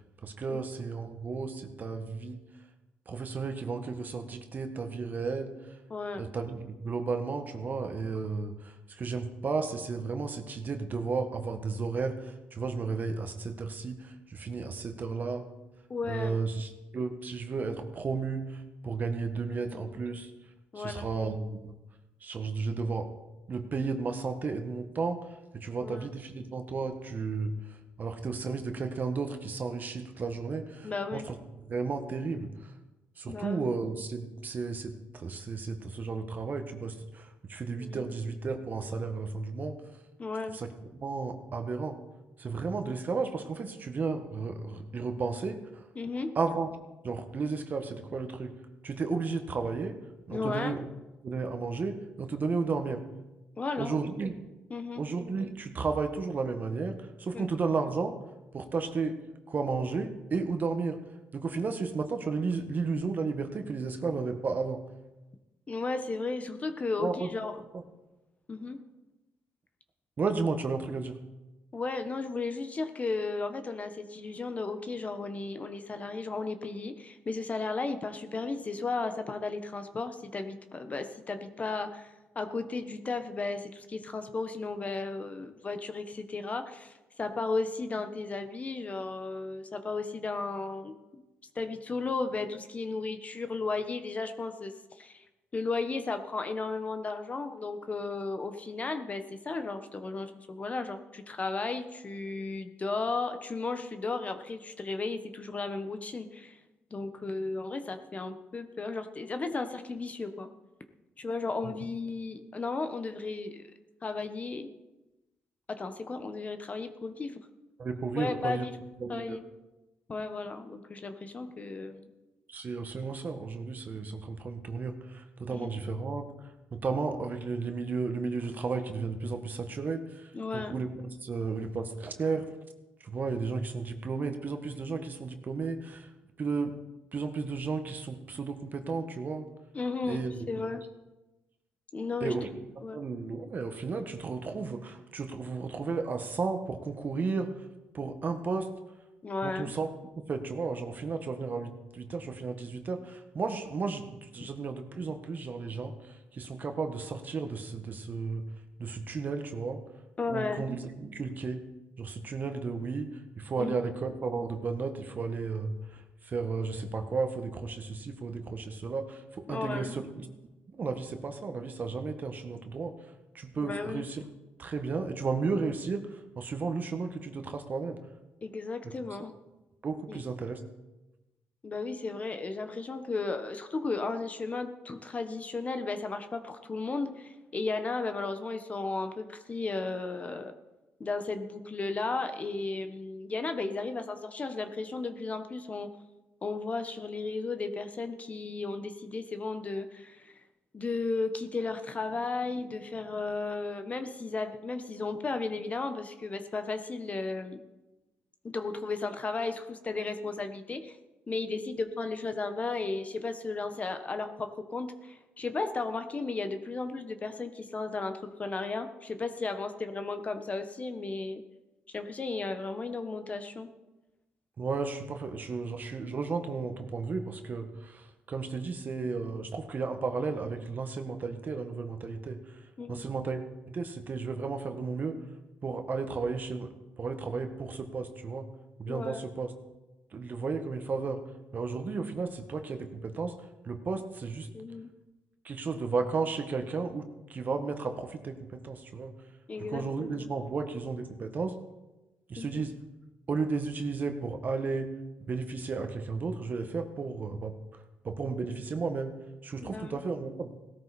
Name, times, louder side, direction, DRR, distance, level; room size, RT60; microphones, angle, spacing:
voice 1, 0.2-2.4 3.0-5.8 6.1-15.5 16.1-20.3 20.7-21.7 22.2-23.1 23.5-32.7 33.2-39.7 40.5-42.0 42.4-45.8 46.3-46.7 47.0-48.5 48.8-50.0 50.3-50.8 51.2-53.0 53.8-54.3 55.0-58.1 58.5-59.1 59.5-61.0 61.3-64.8 67.0-67.3 67.7-67.8 70.2-71.2 111.6-111.7 117.8-118.7 119.0-119.4 122.5-126.3 126.7-132.5 133.0-136.1 136.4-136.7 137.1-139.4 140.1-140.5 142.2-142.5 142.9-147.5 147.9-148.7 149.4-149.9 150.3-158.4 158.8-159.8 160.3-161.6 162.0-170.3 170.7-172.9 173.3-174.2 174.6-178.0 179.8-180.6 224.6-235.1 235.6-236.7 237.0-238.5 238.8-239.5 240.1-241.2 241.5-243.3 243.6-244.5 245.4-249.1 249.6-251.5 252.3-252.7 253.3-254.9 255.3-259.2 259.4-260.5, right 4 dB, 45° right, 6 dB, 1.6 m, -33 dB
voice 2, 5.9-6.3 15.9-16.4 19.5-20.0 20.7-21.1 25.8-26.1 30.8-31.3 33.3-33.7 37.8-38.0 40.2-40.6 46.0-46.3 50.3-50.8 53.6-54.0 54.7-55.0 57.3-57.5 65.7-67.6 68.5-68.8 71.7-91.2 91.5-95.2 95.5-106.6 106.9-110.5 111.2-113.6 114.0-114.7 115.7-117.5 118.2-118.8 119.1-119.4 120.1-122.1 125.5-125.7 130.3-130.7 139.7-140.8 141.9-142.3 142.8-143.0 149.2-149.7 154.4-154.5 160.2-160.6 163.6-163.7 169.5-170.0 173.5-174.1 178.4-179.3 180.1-180.2 181.6-190.5 191.0-195.9 196.4-200.4 200.7-207.6 208.4-211.0 211.3-221.4 221.9-223.7 232.8-233.1 238.9-239.2 244.5-244.9 249.5-250.3 252.4-252.6 259.6-260.0, left 3 dB, 35° left, 8 dB, 1.2 m, -35 dB
17.0 x 13.0 x 4.3 m, 1.0 s
cardioid pair, 80°, 4 cm